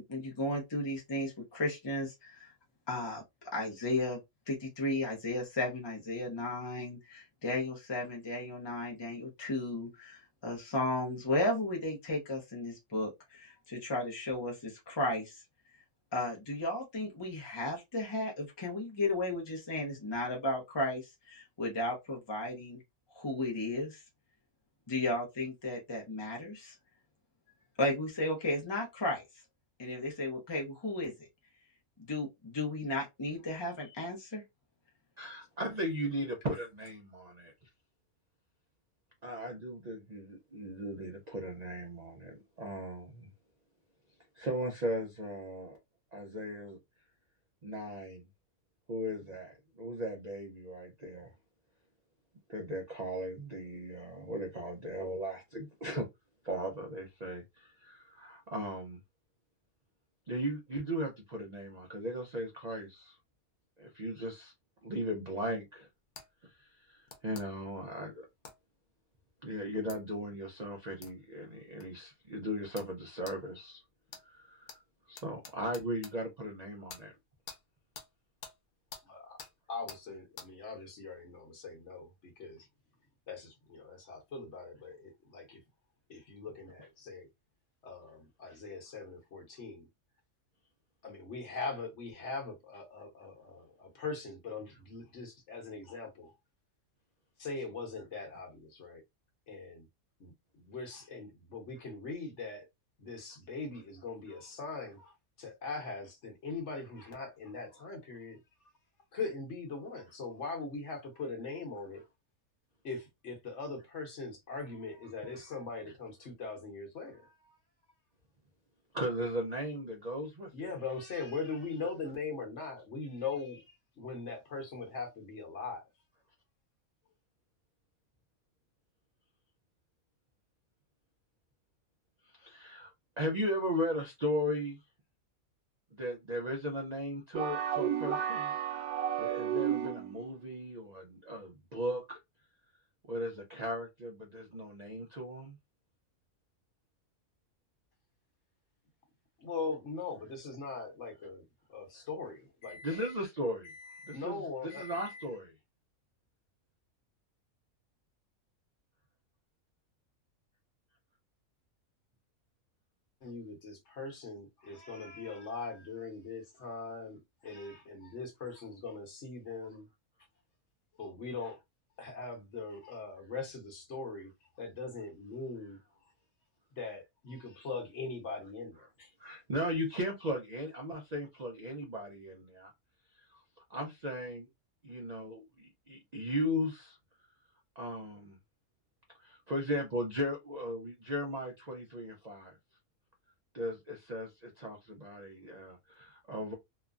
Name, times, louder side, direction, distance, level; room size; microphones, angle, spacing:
voice 1, 0.0-2.5 2.9-3.2 3.5-4.2 4.5-15.4 16.1-22.8 23.1-24.0 24.9-26.7 27.8-29.2 29.8-31.1 32.1-34.4, left 1 dB, 35° left, 0.4 m, -34 dB
voice 2, 35.2-37.5 39.2-43.3 44.4-45.8 46.1-46.8 47.6-48.3 48.9-51.3 52.5-56.1 56.4-59.0 60.3-63.2 63.8-64.5 64.8-65.9 66.6-68.3 69.4-73.8 74.2-74.8 75.1-77.1 118.9-120.7 132.3-132.9 133.2-134.8 135.9-138.5 139.2-142.2 143.1-145.6 152.8-153.7 154.1-155.5 179.2-182.7 183.7-184.5 184.8-187.0 187.8-188.4 189.2-192.6 193.5-196.5, equal, 50° right, 0.5 m, -37 dB
sound 1, 66.2-66.3 67.1-67.5 68.4-68.6 69.9-70.0 71.0-71.1 71.8-71.9 72.8-72.9 73.3-73.4 74.1-74.2 74.7-74.8 75.2-76.1 76.9-77.0 77.5-77.6 77.9-78.1 78.4-78.6 78.9-79.0 79.4-79.5 79.9-80.0 80.4-80.5, left 6 dB, 85° left, 1.1 m, -47 dB
voice 3, 79.0-79.4 79.7-82.7 83.3-85.6 86.1-87.3 87.8-89.9 91.0-96.3 97.4-99.0 99.5-99.9 100.2-102.7 103.0-108.4 109.1-112.0 112.8-117.6 120.5-123.6 124.0-125.8 149.4-153.1 153.6-155.2 163.2-169.8 171.0-171.6 172.0-174.3 174.6-175.8 176.7-179.1, left 4 dB, 60° left, 1.2 m, -41 dB
sound 2, 137.3-140.2, right 9 dB, 90° right, 1.1 m, -32 dB
3.0 x 2.1 x 2.4 m
omnidirectional pair, 1.5 m